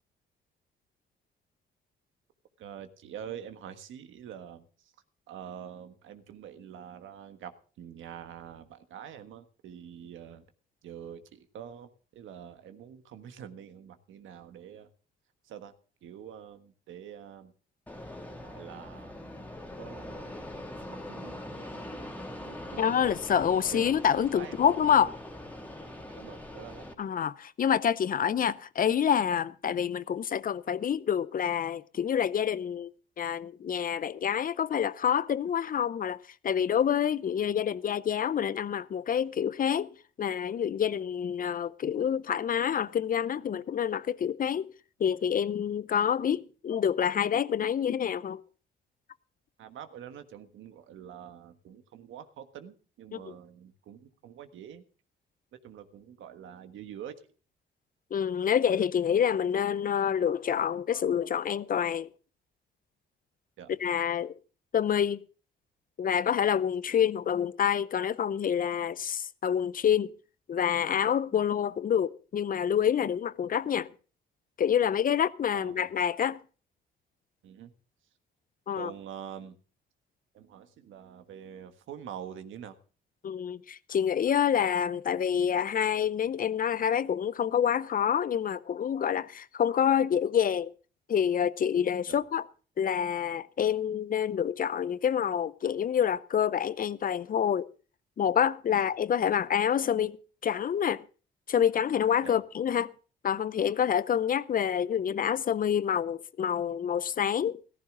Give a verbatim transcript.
Ờ, chị ơi em hỏi xí là ờ, em chuẩn bị là ra gặp nhà bạn gái em á thì ờ, giờ chị có ý là em muốn không biết là nên ăn mặc như nào để ờ, sao ta kiểu ờ, để ờ, là Cho nó lịch sự một xíu tạo ấn tượng tốt đúng không? dạ đúng rồi. À, nhưng mà cho chị hỏi nha, ý là tại vì mình cũng sẽ cần phải biết được là kiểu như là gia đình à, nhà bạn gái á, có phải là khó tính quá không, hoặc là tại vì đối với ví dụ như là gia đình gia giáo mình nên ăn mặc một cái kiểu khác, mà ví dụ gia đình ờ, kiểu thoải mái hoặc là kinh doanh đó thì mình cũng nên mặc cái kiểu khác. Thì thì em có biết được là hai bác bên ấy như thế nào không? Hai bác ở đó nói chung cũng gọi là cũng không quá khó tính nhưng mà cũng không quá dễ, nói chung là cũng gọi là giữa giữa chị. Ừ, nếu vậy thì chị nghĩ là mình nên ờ, lựa chọn cái sự lựa chọn an toàn Dạ. là sơ mi, và có thể là quần jean hoặc là quần tây, còn nếu không thì là s- à, quần jean và áo polo cũng được, nhưng mà lưu ý là đừng mặc quần rách nha, kiểu như là mấy cái rách mà bạc bạc á. Ừ. Ờ. Còn ờ, em hỏi xin là về phối màu thì như nào? Ừ, chị nghĩ á là tại vì à, hai nếu như em nói là hai bé cũng không có quá khó nhưng mà cũng gọi là không có dễ dàng, thì ờ, chị đề Dạ. xuất á là em nên lựa chọn những cái màu dạng giống như là cơ bản an toàn thôi. Một á Ừ. là em có thể mặc áo sơ mi trắng nè, sơ mi trắng thì nó quá Dạ. cơ bản rồi ha, còn không thì em có thể cân nhắc về ví dụ như là áo sơ mi màu màu màu sáng,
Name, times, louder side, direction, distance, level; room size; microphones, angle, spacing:
voice 1, 2.6-4.9 5.3-10.4 10.8-14.9 15.4-15.7 16.0-17.5 18.4-19.2 19.8-20.4 20.9-21.8 22.2-23.1 23.7-23.9 24.2-24.7 25.0-25.1 26.1-26.8 49.6-54.8 55.6-57.1 63.6-63.7 71.3-71.4 75.5-75.8 77.4-77.7 78.7-79.5 80.3-82.8 92.1-92.2 98.7-98.8 102.2-102.3, right 9 dB, 80° right, 1.5 m, -46 dB
Fixed-wing aircraft airplane, 17.9-26.9, left 1 dB, 10° left, 2.4 m, -42 dB
voice 2, 22.8-25.1 27.0-32.9 33.2-36.2 36.4-39.9 40.2-44.7 45.0-48.4 53.1-53.2 58.1-62.1 63.8-64.3 64.7-65.2 66.0-70.1 70.5-73.9 74.6-76.4 78.7-78.9 83.2-90.7 91.1-92.4 92.8-97.7 98.2-100.2 100.4-101.0 101.5-102.9 103.2-107.6, left 8 dB, 45° left, 0.6 m, -27 dB
14.5 x 14.5 x 3.8 m
cardioid pair, 90°, 20 cm